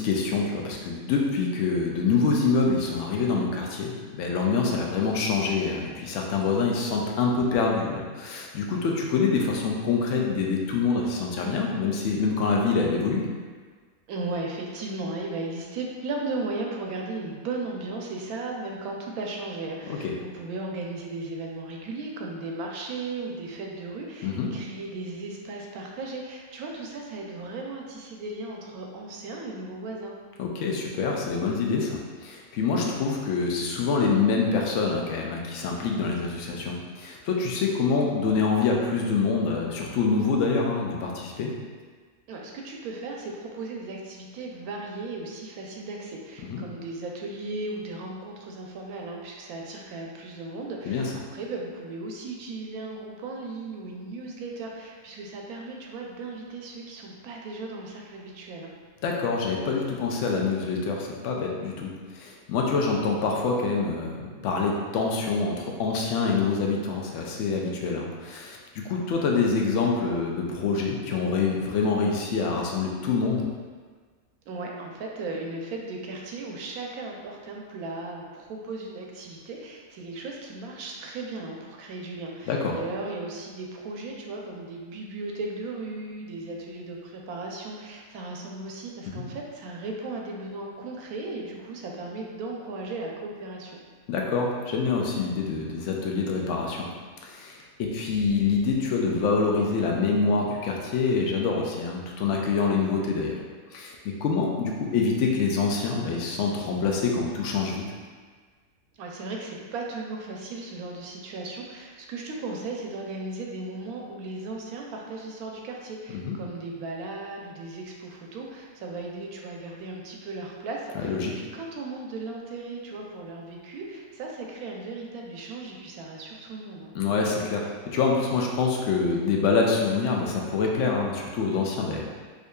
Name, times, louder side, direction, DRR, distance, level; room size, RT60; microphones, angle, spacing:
voice 1, 0.0-13.2 19.9-20.1 24.2-24.5 30.4-41.5 46.4-46.6 50.9-51.1 59.0-73.4 82.5-82.8 89.2-89.3 94.1-96.9 97.2-103.4 103.7-107.8 116.1-116.4 121.0-121.3 126.9-132.1, left 4 dB, 65° left, 0 dB, 0.8 m, -26 dB
voice 2, 14.1-30.1 42.3-58.7 74.5-93.8 109.0-126.9, right 2 dB, 80° right, 0 dB, 1.0 m, -36 dB
4.7 x 2.6 x 2.2 m, 1.5 s
omnidirectional pair, 1.5 m